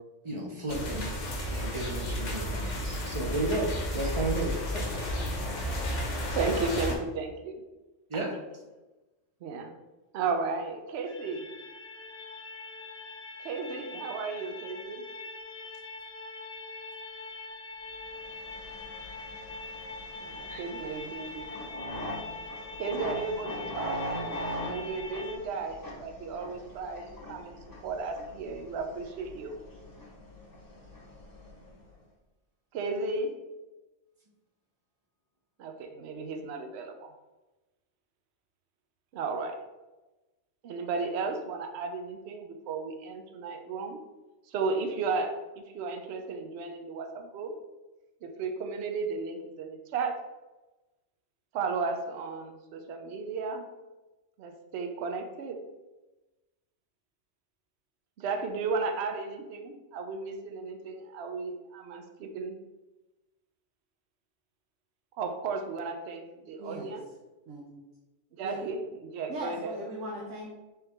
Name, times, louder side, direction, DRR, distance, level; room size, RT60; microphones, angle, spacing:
voice 1, 0.2-1.1 1.5-5.0 8.1-8.3 20.4-20.6, right 2 dB, 30° right, -1 dB, 0.6 m, -33 dB
sound 1, 0.7-6.9, equal, 90° left, 1.3 m, -32 dB
voice 2, 6.3-7.6 8.1-8.2 9.4-9.7 10.1-11.5 13.4-15.0 20.2-21.5 22.8-24.1 24.5-27.0 27.3-29.6 32.7-33.3 35.6-37.1 39.1-39.6 40.6-44.0 44.5-47.5 48.2-50.2 51.5-53.6 54.4-55.6 58.2-62.5 65.2-67.0 68.3-69.7, right 4 dB, 65° right, 5 dB, 0.8 m, -34 dB
sound 2, 11.1-25.4, left 3 dB, 50° left, 0.8 m, -43 dB
sound 3, 18.1-31.9, equal, 20° left, 0.9 m, -41 dB
voice 3, 66.6-66.9 67.5-67.8 68.4-68.6 69.3-70.5, right 1 dB, 90° right, -2 dB, 1.1 m, -38 dB
4.8 x 3.2 x 3.0 m, 1.1 s
omnidirectional pair, 1.3 m